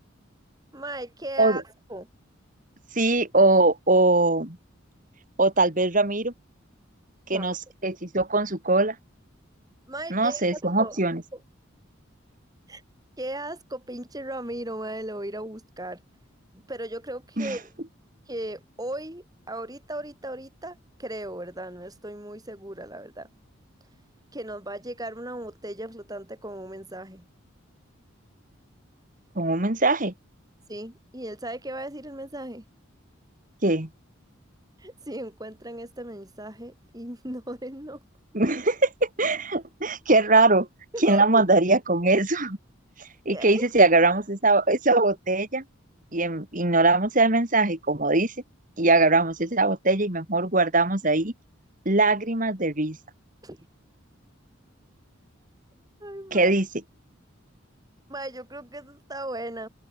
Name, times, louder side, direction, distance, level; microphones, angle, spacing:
voice 1, 0.7-1.6 1.9-2.1 7.3-7.6 9.9-11.0 11.3-11.4 12.7-12.8 13.2-16.0 16.5-17.7 18.3-23.3 24.3-27.2 30.7-32.6 34.8-38.0 40.9-41.4 43.3-43.7 53.4-53.6 56.0-56.5 58.1-59.7, right 1 dB, 20° right, 5.9 m, -36 dB
voice 2, 3.0-4.6 5.4-6.3 7.3-8.9 10.1-11.2 17.4-17.6 29.4-30.1 33.6-33.9 38.3-40.7 41.0-42.6 43.2-45.6 46.1-48.3 48.8-51.3 51.8-53.0 56.3-56.7, right 2 dB, 40° right, 3.1 m, -21 dB
head